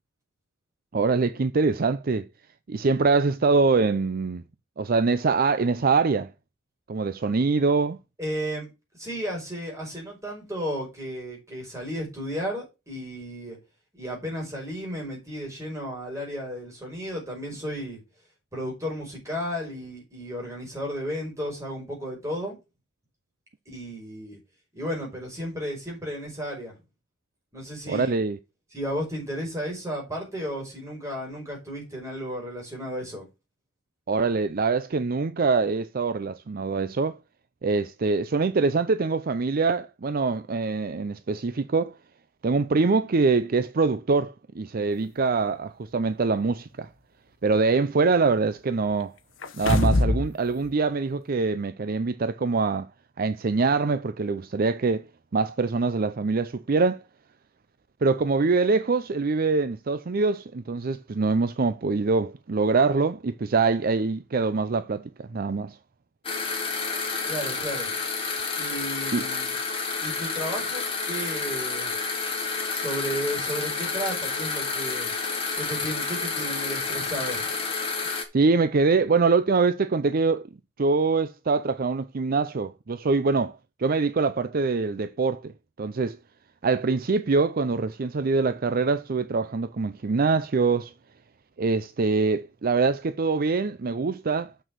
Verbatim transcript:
Órale, qué interesante. Y siempre has estado en, o sea, en esa, a- en esa área, como de sonido. Eh, sí, hace, hace no tanto que, que salí de estudiar y, y apenas salí me metí de lleno al área del sonido. También soy productor musical y, y organizador de eventos, hago un poco de todo. Y, y bueno, pero siempre, siempre en esa área. No sé si, Órale. si a vos te interesa esa parte o si nunca, nunca estuviste en algo relacionado a eso. Órale, la verdad es que nunca he estado relacionado a eso. Este, suena interesante, tengo familia, bueno, eh, en específico, tengo un primo que, que es productor y se dedica a- justamente a la música. Pero de ahí en fuera, la verdad es que no, nada más. Algún, algún día me dijo que me quería invitar como a, a enseñarme porque le gustaría que más personas de la familia supieran. Pero como vive lejos, él vive en Estados Unidos, entonces pues no hemos como podido lograrlo y pues ya ahí, ahí quedó más la plática, nada más. Claro, claro. Y, Y y tu trabajo, ¿qué, sobre, sobre qué trata? ¿Qué es lo que, qué te tiene, qué te tiene muy estresado? sí, me quedé, bueno, la última vez te conté que yo, yo estaba trabajando en un gimnasio, yo soy, bueno, yo me dedico a la parte del deporte, entonces al principio, cuando recién salí de la carrera, estuve trabajando como en gimnasios. Este, la verdad es que todo bien, me gusta.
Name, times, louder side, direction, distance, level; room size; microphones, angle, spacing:
voice 1, 0.9-2.2 2.7-4.4 4.8-6.3 6.9-8.0 27.9-28.4 34.1-37.2 37.6-41.9 42.4-46.9 47.4-49.1 49.5-52.9 53.2-55.1 55.3-57.0 58.0-65.8 69.1-69.2 78.3-80.5 80.8-85.5 85.8-86.2 86.6-90.9 91.6-94.5, right 4 dB, 50° right, 0.5 m, -24 dB
voice 2, 8.2-8.7 9.0-13.6 13.9-18.0 18.5-22.6 23.7-24.4 24.7-26.7 27.5-28.2 28.7-33.3 67.3-67.9 68.6-69.5 70.0-71.9 72.7-75.1 75.5-77.5, equal, 15° right, 5.4 m, -33 dB
sound 1, 49.4-50.3 50.6-50.7, left 2 dB, 75° left, 0.9 m, -22 dB
sound 2, 66.2-78.2, left 4 dB, 30° left, 2.3 m, -30 dB
7.0 x 6.4 x 6.0 m
head